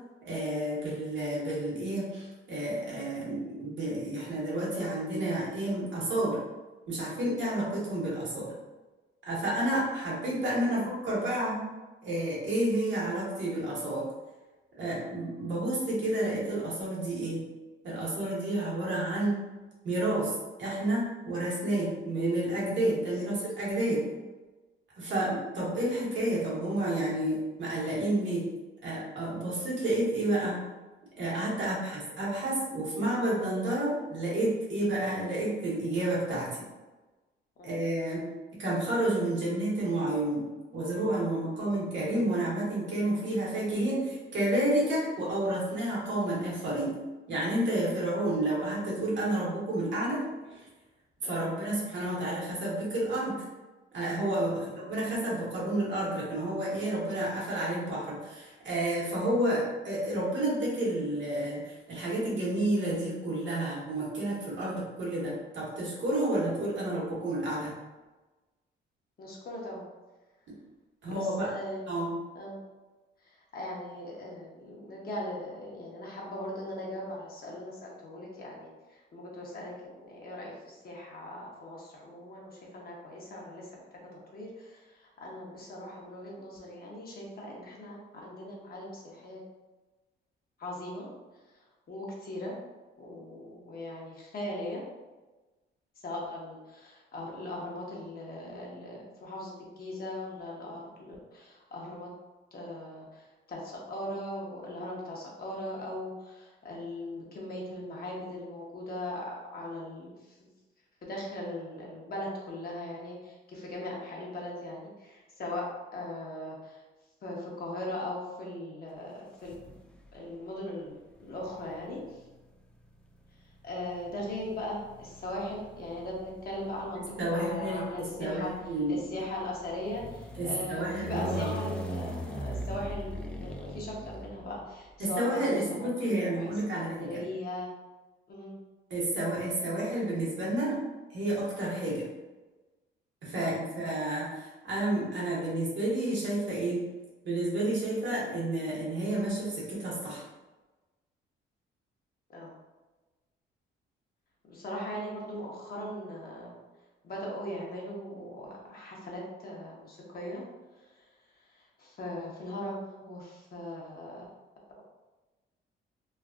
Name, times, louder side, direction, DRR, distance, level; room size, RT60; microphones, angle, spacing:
voice 1, 0.2-6.4 6.9-8.5 9.2-11.7 12.0-14.0 14.8-17.4 17.8-19.4 19.8-20.3 20.6-24.0 24.9-28.4 28.8-30.6 31.2-36.6 37.6-38.2 38.6-40.5 40.7-47.0 47.3-50.2 50.5-50.7 51.2-53.4 53.9-67.7 70.5-70.6 71.0-71.5 71.9-72.1 127.2-129.0 130.3-131.5 135.0-137.2 138.9-140.8 141.1-142.1 143.2-146.8 147.2-150.3, right 1 dB, 70° right, -6 dB, 1.3 m, -30 dB
voice 2, 69.2-69.8 71.1-71.8 72.3-72.6 73.2-89.4 90.6-91.1 91.9-92.6 93.0-94.8 96.0-102.1 102.5-110.1 110.4-110.5 111.0-115.7 115.9-116.8 117.2-119.7 120.1-122.0 123.6-127.0 127.3-128.5 128.9-136.5 136.8-137.7 138.3-138.5 143.3-143.6 152.3-152.5 154.4-156.6 157.0-160.4 160.8-161.1 161.8-164.2, left 1 dB, 50° left, -3 dB, 0.9 m, -39 dB
sound 1, 119.4-120.2 121.2-134.9, equal, 5° left, 0.3 m, -41 dB
3.2 x 2.3 x 2.4 m, 1.2 s
cardioid pair, 90°, 20 cm